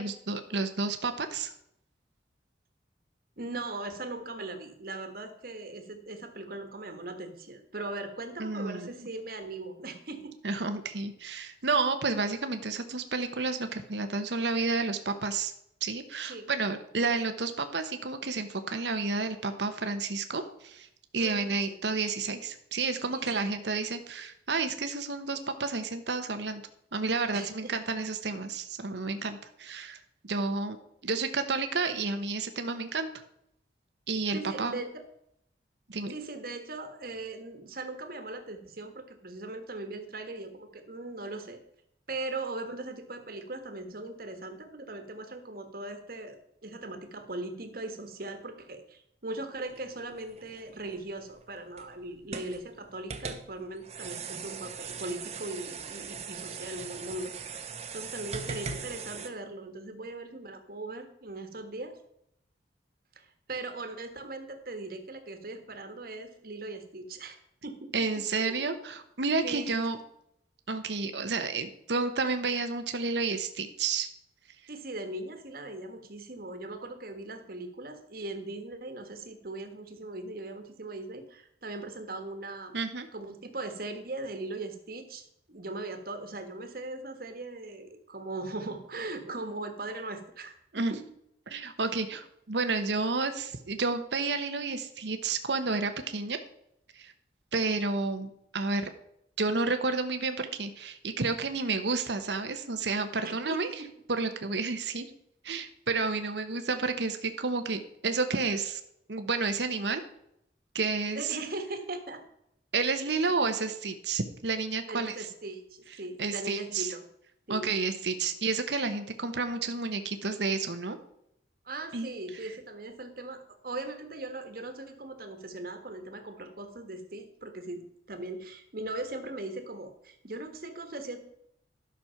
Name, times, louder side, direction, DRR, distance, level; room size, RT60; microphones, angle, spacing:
voice 1, 0.0-1.5 8.4-8.9 10.4-15.5 15.8-20.9 21.1-26.6 26.9-30.0 30.2-30.8 31.0-33.1 34.1-34.8 35.9-36.1 67.9-70.0 70.7-74.1 82.7-83.1 90.7-90.9 91.5-96.4 97.0-97.1 97.5-98.9 99.4-103.7 104.1-105.1 105.4-108.8 109.1-110.0 110.7-111.4 112.7-115.1 116.2-116.9 117.5-121.0 121.9-122.1, right 4 dB, 80° right, 8 dB, 1.0 m, -30 dB
voice 2, 3.4-10.4 16.2-16.5 21.2-21.7 23.1-23.5 27.3-27.7 34.3-34.9 36.1-41.6 42.1-57.7 57.9-62.0 63.1-68.7 69.4-69.8 74.7-82.8 83.1-91.0 103.2-103.7 111.1-112.2 112.8-113.0 114.9-117.0 117.5-117.7 121.6-127.8 128.1-131.2, right 2 dB, 55° right, 7 dB, 1.5 m, -39 dB
sound 1, 49.7-59.3, right 5 dB, 35° right, 0.9 m, -40 dB
12.0 x 6.3 x 5.8 m, 0.76 s
head